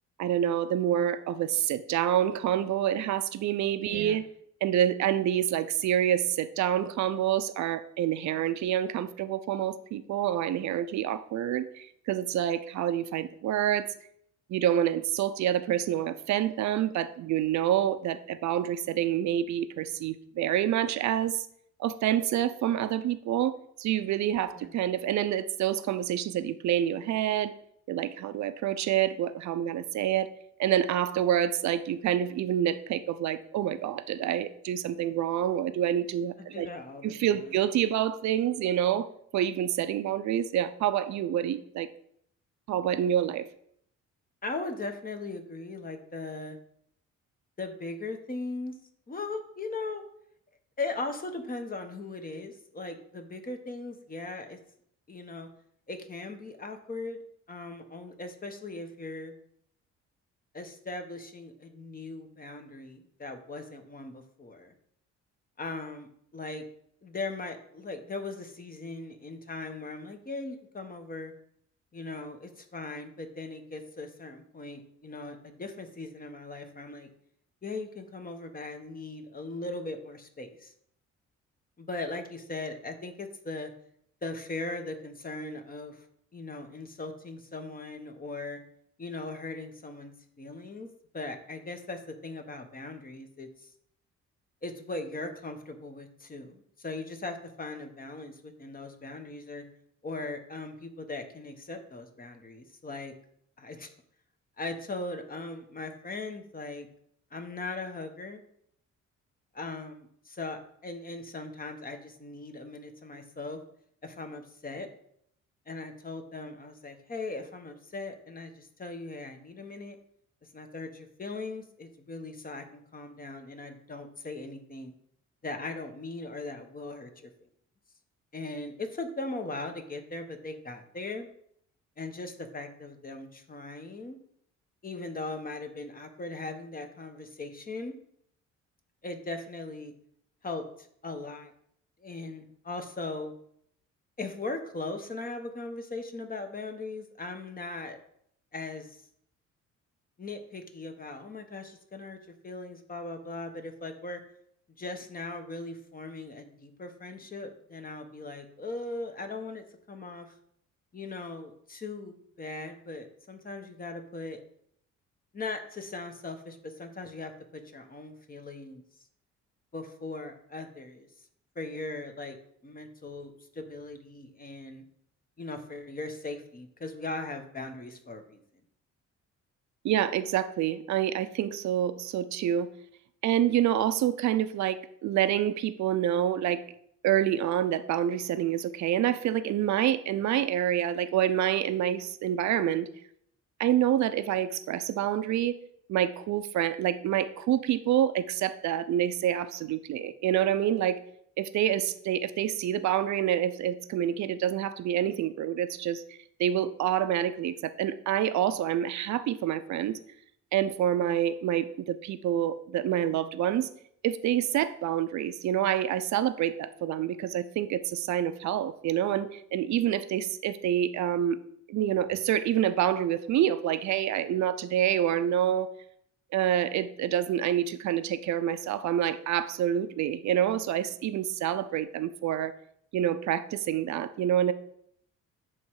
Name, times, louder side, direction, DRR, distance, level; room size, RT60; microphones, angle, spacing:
voice 1, 0.2-4.2 4.6-13.9 14.5-21.4 21.8-27.5 27.9-30.3 30.6-36.7 37.0-39.1 39.3-41.9 42.7-43.5 179.8-182.7 183.2-186.6 187.0-192.9 193.6-195.6 195.9-201.0 201.4-210.0 210.5-213.7 214.0-221.4 221.7-225.7 226.3-232.5 232.9-234.5, right 11 dB, 65° right, 13 dB, 0.6 m, -27 dB
voice 2, 3.8-4.2 24.5-24.7 36.5-37.6 44.4-46.6 47.6-48.7 49.1-50.0 50.8-54.6 55.1-55.5 55.9-57.2 57.5-59.3 60.5-64.7 65.6-66.6 67.0-71.3 71.9-77.1 77.6-80.7 81.8-83.7 84.2-86.0 86.3-88.6 89.0-90.1 90.4-90.9 91.1-93.7 94.6-99.6 100.0-103.1 103.6-103.9 104.6-106.9 107.3-108.4 109.5-113.6 114.0-114.9 115.7-120.0 120.5-124.9 125.4-127.3 128.3-131.3 132.0-134.2 134.8-137.9 139.0-139.9 140.4-141.5 142.0-143.3 144.2-148.0 148.5-149.0 150.2-152.2 152.4-154.2 154.8-160.3 160.9-164.4 165.3-168.8 169.7-171.1 171.5-172.4 172.6-174.8 175.4-178.4, left 3 dB, 30° left, 6 dB, 1.1 m, -39 dB
9.4 x 3.2 x 4.7 m, 0.69 s
cardioid pair, 90°, 30 cm